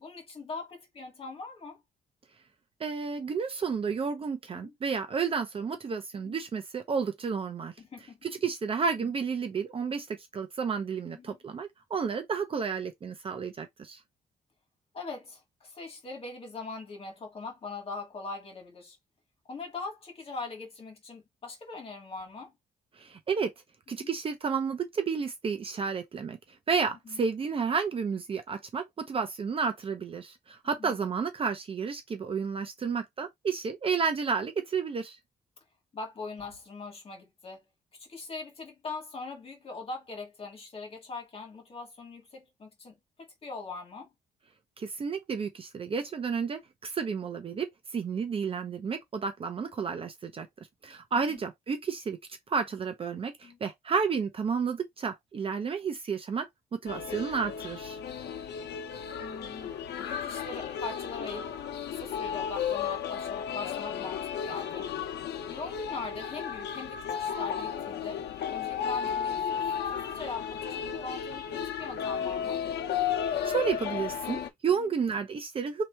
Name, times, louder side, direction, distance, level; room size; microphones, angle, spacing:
voice 1, 0.0-1.8 4.5-4.7 6.2-6.4 7.8-8.2 9.0-9.1 11.1-11.4 14.9-19.0 19.5-22.5 24.0-24.1 27.1-27.2 30.8-31.0 32.8-33.0 35.9-37.6 37.9-44.1 51.1-51.4 53.4-53.6 59.2-61.5 62.0-64.9 65.5-68.2 68.5-72.6 74.6-74.9, left 4 dB, 35° left, 2.0 m, -41 dB
voice 2, 2.8-7.7 8.2-14.0 23.0-23.5 23.9-26.4 26.7-35.2 44.8-50.5 50.8-52.2 52.5-58.0 73.1-73.2 73.4-75.8, right 5 dB, 30° right, 0.6 m, -31 dB
sound 1, 56.9-74.5, left 8 dB, 75° left, 0.8 m, -34 dB
3.3 x 2.8 x 4.4 m
wide cardioid pair, 175°, 18 cm